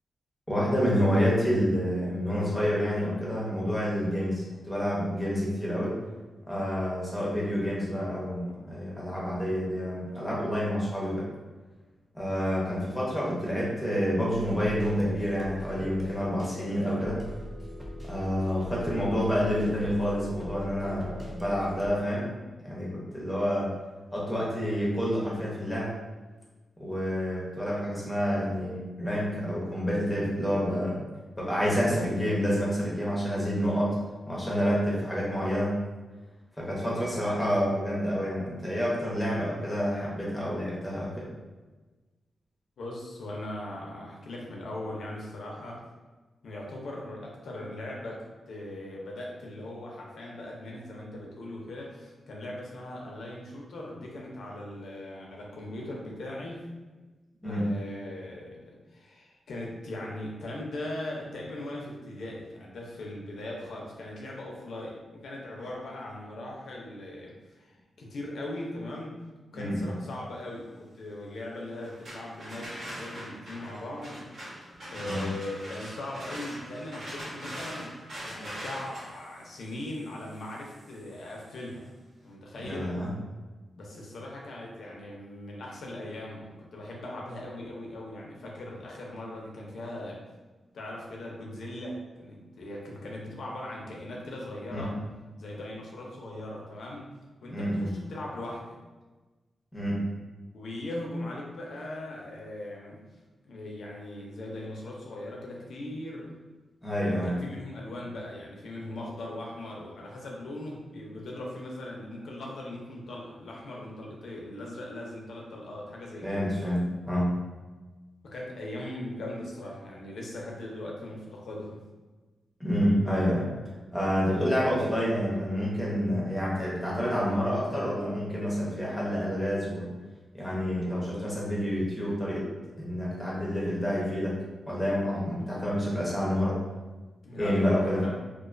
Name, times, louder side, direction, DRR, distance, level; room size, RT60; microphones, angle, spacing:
voice 1, 0.5-6.0 6.5-11.3 12.1-17.2 18.0-22.3 22.6-23.7 24.1-25.9 26.8-31.0 31.4-34.0 34.2-35.8 36.6-41.3 57.4-57.6 69.5-69.9 75.0-75.3 82.6-83.1 94.7-94.8 97.5-97.9 99.7-100.0 106.8-107.3 116.2-117.3 122.6-123.5 123.9-129.9 130.3-132.5 132.8-136.6 137.4-138.0, equal, 5° left, -6 dB, 0.7 m, -28 dB
sound 1, 14.3-21.9, equal, 25° right, 0.4 m, -41 dB
voice 2, 42.8-45.8 46.4-56.7 57.4-69.2 69.5-74.3 74.9-78.0 78.2-81.9 82.2-82.9 83.7-90.2 90.7-94.9 95.4-97.1 97.4-98.8 100.5-103.0 103.4-106.4 107.2-116.5 118.2-121.8 137.2-138.1, left 1 dB, 75° left, -2 dB, 0.5 m, -39 dB
sound 2, 71.8-81.6, equal, 55° right, 0.9 m, -42 dB
2.4 x 2.2 x 2.4 m, 1.2 s
wide cardioid pair, 135°, 0 cm